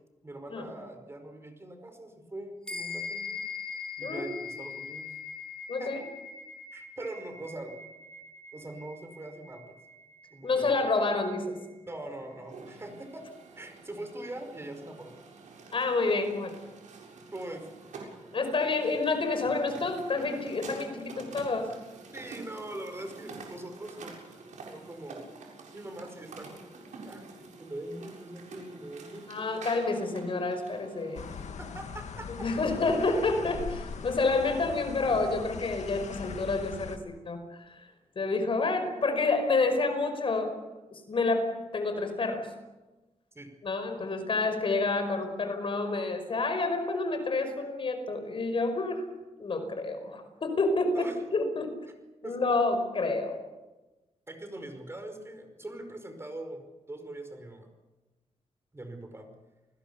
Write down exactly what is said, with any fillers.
Mi hermana ya no vive aquí en la casa, se fue con un gatillo. Vive ah. en Estados Unidos. Ok. Pero no, o sea, o sea, no se fue así mal, pues. Como no que... se la robaron, dices. No, no, no. Se fue a estudiar y ella se enamoró. Ah, muy bien, bueno. ¿Cómo es? Está bien, ¿y no tienes sobrinos todos? ¿Están bien, chi ¿Están bien chiquitos todos? Sí, no, la verdad es que nosotros no, como... Mi mamá sí está... Ah, cálmese, señora, espérese. O sea, la neta bien, pero yo creo que ya en sus alturas ya se resignó. Se dijo, bueno, porque me decía mucho, me la, tengo tres perros. Sí. ¿No? Entonces cada vez que llegaba con un perro nuevo me decía, ay, a ver cuándo me traes un nieto. Y yo, no creo. No creo. Aquí es lo mismo, cada vez que... Solo le he presentado dos novias a mi mamá y a mi papá.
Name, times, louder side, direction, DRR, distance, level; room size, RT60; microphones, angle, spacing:
voice 1, 0.2-3.4 4.0-5.1 5.8-5.9 6.7-7.8 8.5-9.8 10.3-10.8 11.9-13.3 13.6-15.1 17.3-17.6 18.0-18.1 22.1-24.1 24.6-25.2 25.7-27.2 27.6-29.5 31.6-32.3 43.3-43.5 50.9-51.2 52.2-52.4 54.3-57.7 58.7-59.3, right 1 dB, 20° right, 6 dB, 5.1 m, -42 dB
sound 1, 2.7-12.4, left 5 dB, 5° left, 6.0 m, -42 dB
voice 2, 5.7-6.0 10.4-11.5 15.7-16.5 18.3-21.7 29.3-31.3 32.4-37.4 38.1-40.5 40.9-41.5 41.7-42.5 43.6-49.0 49.4-51.7 52.2-53.4, left 3 dB, 45° left, 7 dB, 5.2 m, -29 dB
sound 2, 11.9-31.5, right 4 dB, 90° right, 7.4 m, -48 dB
sound 3, 31.1-37.0, left 6 dB, 70° left, 2.0 m, -40 dB
29.5 x 20.5 x 6.9 m, 1.1 s
wide cardioid pair, 115°, 12 cm